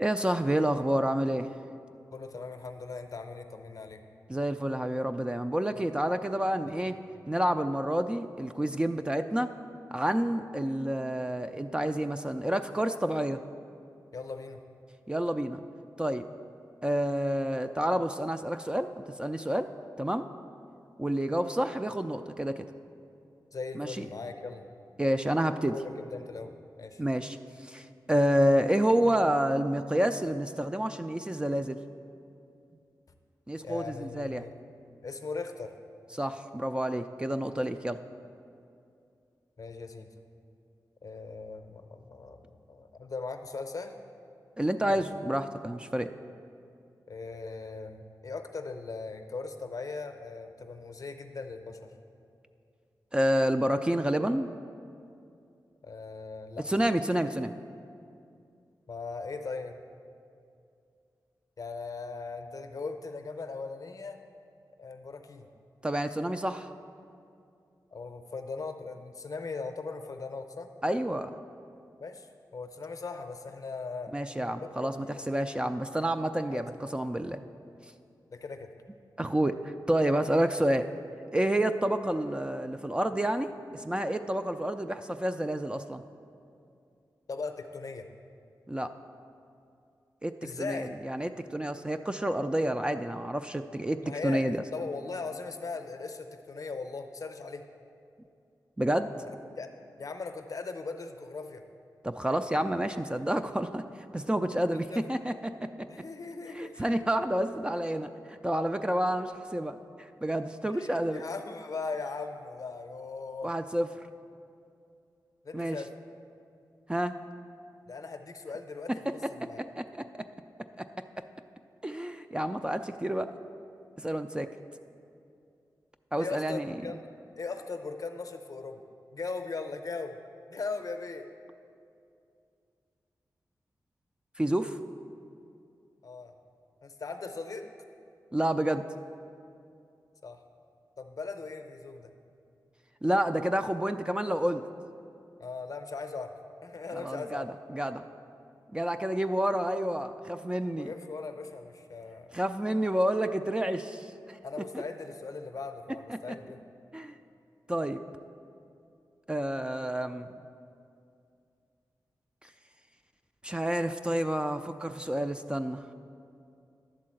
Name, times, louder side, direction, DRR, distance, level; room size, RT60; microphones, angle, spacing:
voice 1, 0.0-1.5 4.3-7.0 7.3-9.5 9.9-13.4 15.1-15.6 16.0-16.2 16.8-18.9 19.2-19.7 20.0-20.3 21.0-22.7 23.8-24.1 25.0-25.7 27.0-31.8 33.5-34.5 36.1-38.0 44.6-46.1 53.1-54.5 56.7-57.5 65.8-66.7 70.8-71.3 74.1-77.4 79.2-80.9 81.3-86.0 88.7-88.9 90.2-94.6 98.8-99.1 102.0-103.8 104.1-105.9 106.5-111.3 113.4-114.0 115.5-115.8 116.9-117.2 119.2-119.9 120.2-120.3 120.8-120.9 121.8-123.3 124.0-124.5 126.1-126.8 134.4-134.8 138.3-138.8 143.0-144.6 146.9-148.1 148.7-150.9 152.3-154.4 154.7-154.8 156.9-157.1 157.7-158.0 159.3-160.4 163.4-165.9, right 1 dB, 15° right, 8 dB, 0.3 m, -29 dB
voice 2, 2.1-4.0 14.1-14.6 23.5-24.6 25.7-27.0 33.6-34.5 35.0-35.7 39.6-40.1 41.0-43.9 44.9-45.0 47.1-51.9 55.8-56.7 58.9-59.8 61.6-64.2 64.8-65.5 67.9-70.7 72.0-74.1 74.5-75.3 76.5-76.6 78.3-78.7 87.3-88.1 90.4-90.9 94.0-97.6 99.3-99.7 100.0-101.6 104.7-105.0 105.9-106.8 110.7-113.5 115.4-115.9 117.9-119.2 119.5-119.6 126.2-127.0 127.4-128.8 129.1-130.2 130.5-131.3 136.0-136.3 136.8-137.7 140.2-140.4 141.0-142.1 145.4-146.3 146.6-147.5 150.8-152.3 154.4-156.6, left 4 dB, 55° left, 6 dB, 0.6 m, -39 dB
11.0 x 3.8 x 7.6 m, 2.5 s
wide cardioid pair, 80°, 7 cm